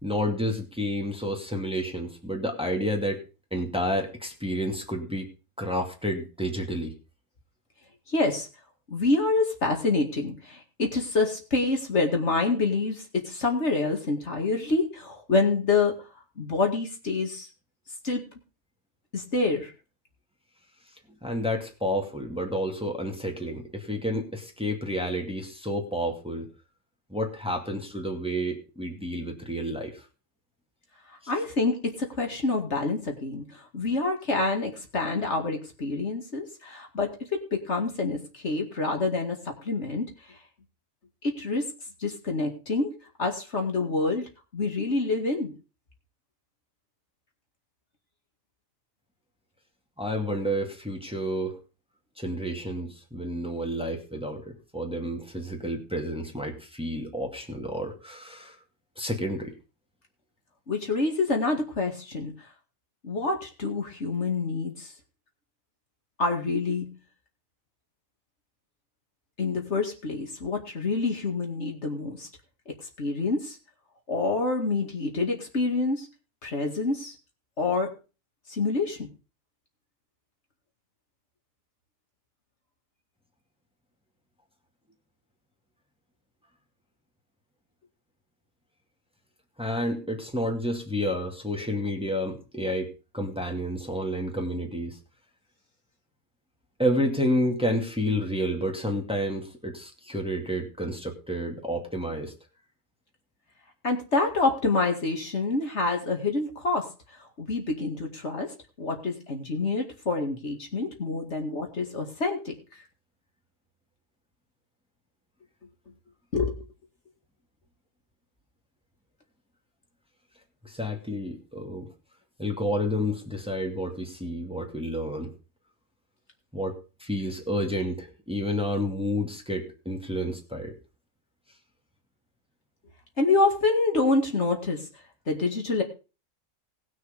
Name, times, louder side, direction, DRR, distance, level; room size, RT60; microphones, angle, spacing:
voice 1, 0.0-3.2 3.5-5.3 5.6-6.9 21.2-26.5 27.1-30.0 31.2-31.3 50.0-51.6 52.2-58.6 59.0-59.5 89.6-95.0 96.8-102.3 120.6-121.9 122.4-125.3 126.5-126.7 127.0-130.7, equal, 5° right, 2 dB, 2.3 m, -30 dB
voice 2, 8.1-8.5 8.9-16.1 16.4-17.5 18.0-18.2 19.1-19.7 31.3-40.1 41.2-41.7 42.0-42.9 43.2-45.5 60.7-62.3 63.0-64.9 66.2-66.9 69.4-72.3 72.7-73.6 74.1-76.1 76.4-77.1 77.6-77.9 78.5-79.1 103.8-106.9 107.4-112.6 116.3-116.6 133.2-134.9 135.3-135.8, left 3 dB, 55° left, 3 dB, 2.5 m, -27 dB
19.0 x 6.5 x 5.2 m, 0.33 s
omnidirectional pair, 1.4 m